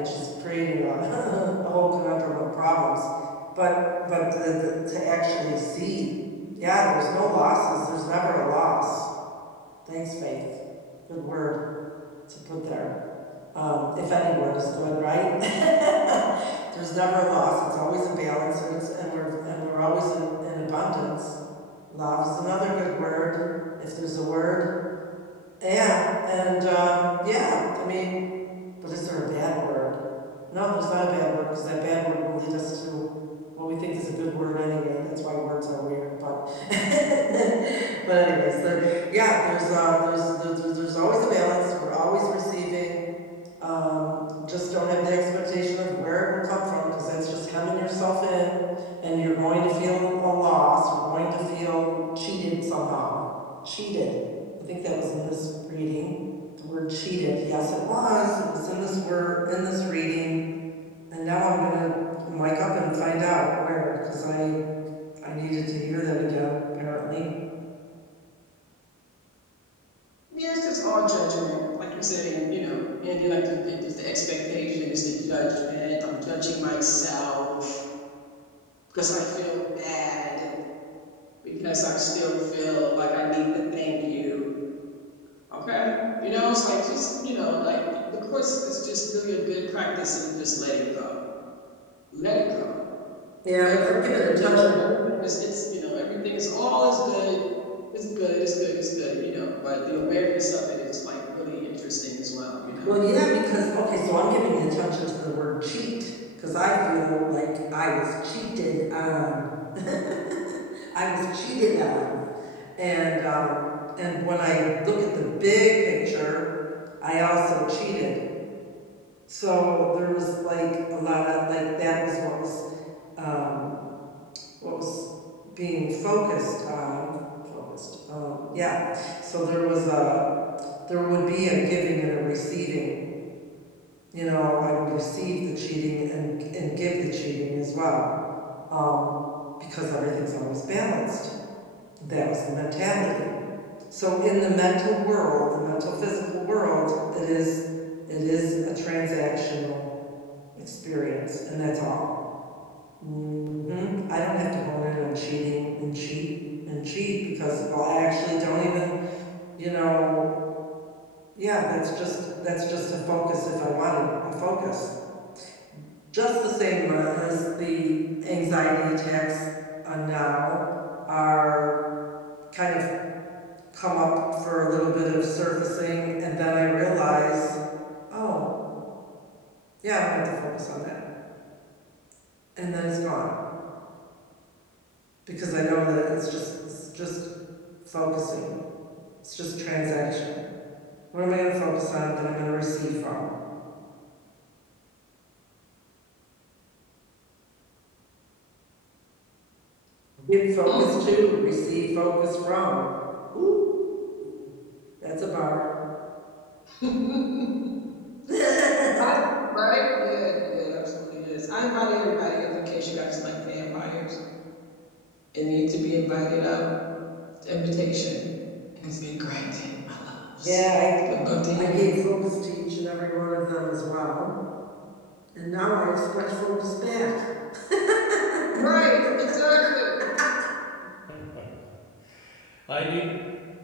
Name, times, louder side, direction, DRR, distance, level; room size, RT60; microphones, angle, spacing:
voice 1, 0.0-3.0 3.6-6.1 6.6-9.1 9.9-10.4 11.1-11.6 12.5-12.9 13.5-21.3 21.9-23.5 23.8-24.7 25.6-28.2 28.8-29.9 30.5-33.0 33.6-43.0 43.6-48.6 49.0-53.2 53.6-54.1 54.7-56.1 56.6-60.4 61.1-61.9 62.3-64.6 65.2-67.3 93.4-94.8 102.9-106.1 106.4-109.5 109.8-110.4 110.7-112.2 112.8-113.7 114.0-116.5 117.0-118.1 119.3-122.6 123.2-123.8 124.6-125.0 125.6-127.1 127.5-130.2 130.9-133.0 134.1-138.1 138.7-139.2 139.7-141.2 142.0-143.3 143.9-147.6 148.1-149.9 150.7-152.0 153.0-156.3 156.7-159.2 159.6-160.3 161.4-164.9 165.4-165.8 166.1-168.0 168.2-169.4 169.8-170.6 171.1-171.8 172.5-172.8 173.7-177.6 178.1-178.5 179.8-180.9 182.6-183.3 185.3-186.5 186.9-187.2 187.9-188.5 189.2-190.4 191.1-193.3 200.3-202.8 203.3-204.5 205.0-205.7 208.3-209.1 220.4-221.1 221.6-224.3 225.3-227.3 227.5-228.6 229.5-229.7 230.2-230.5, right 1 dB, 50° right, -3 dB, 0.5 m, -25 dB
voice 2, 70.3-77.8 78.9-80.5 81.4-84.5 85.5-85.9 86.2-91.2 92.1-92.8 93.6-97.4 97.9-102.9 200.7-200.8 206.7-207.7 209.0-209.2 209.5-214.2 215.3-216.6 217.4-218.2 218.8-220.6 221.1-221.9 228.5-230.0, left 1 dB, 75° left, -3 dB, 0.6 m, -26 dB
voice 3, 231.1-231.7 232.1-233.0, equal, 20° left, -4 dB, 0.4 m, -33 dB
3.3 x 2.1 x 2.5 m, 2.2 s
head